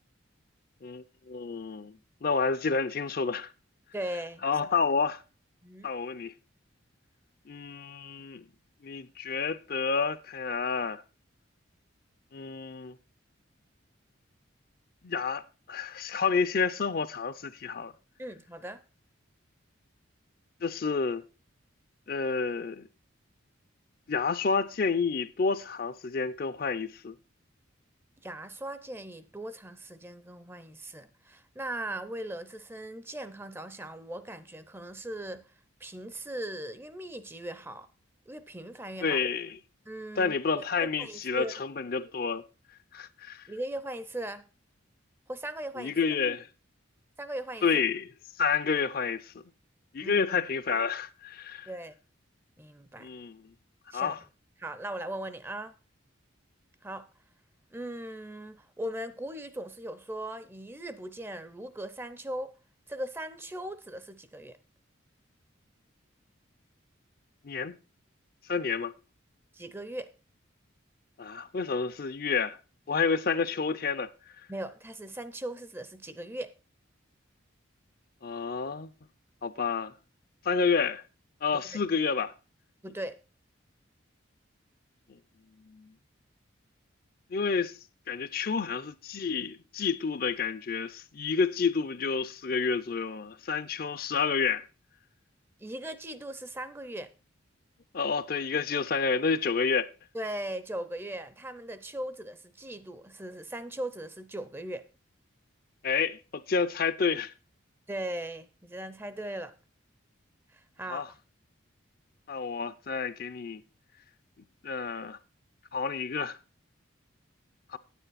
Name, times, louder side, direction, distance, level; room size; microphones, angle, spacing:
voice 1, 0.8-3.5 4.4-5.2 5.8-6.3 7.5-8.4 8.8-11.0 12.3-12.9 15.0-17.9 20.6-21.2 22.1-22.9 24.1-27.2 39.0-39.6 40.2-42.4 42.9-43.5 45.8-46.5 47.6-48.1 48.4-49.3 49.9-51.7 53.0-53.4 53.9-54.2 67.4-67.7 68.5-68.9 71.2-72.6 72.9-74.1 78.2-78.9 79.4-79.9 80.4-81.0 81.4-82.3 85.6-85.9 87.3-87.8 88.1-94.6 97.9-99.9 105.8-107.3 110.9-111.1 112.3-113.6 114.6-115.2 115.7-116.4 117.7-117.8, left 5 dB, 45° left, 0.5 m, -29 dB
voice 2, 3.9-4.4 5.6-5.9 18.2-18.8 28.2-35.4 35.8-37.9 38.3-39.2 39.9-41.5 43.5-44.5 45.3-45.9 47.2-47.7 50.0-50.3 51.7-51.9 52.6-53.1 53.9-54.2 54.6-55.7 56.8-57.1 57.7-62.6 62.9-64.6 69.5-70.1 74.5-76.5 81.6-81.8 82.8-83.2 95.6-97.1 100.1-104.8 107.9-109.5 110.5-111.0, right 1 dB, 10° right, 0.5 m, -39 dB
9.6 x 9.2 x 4.1 m
head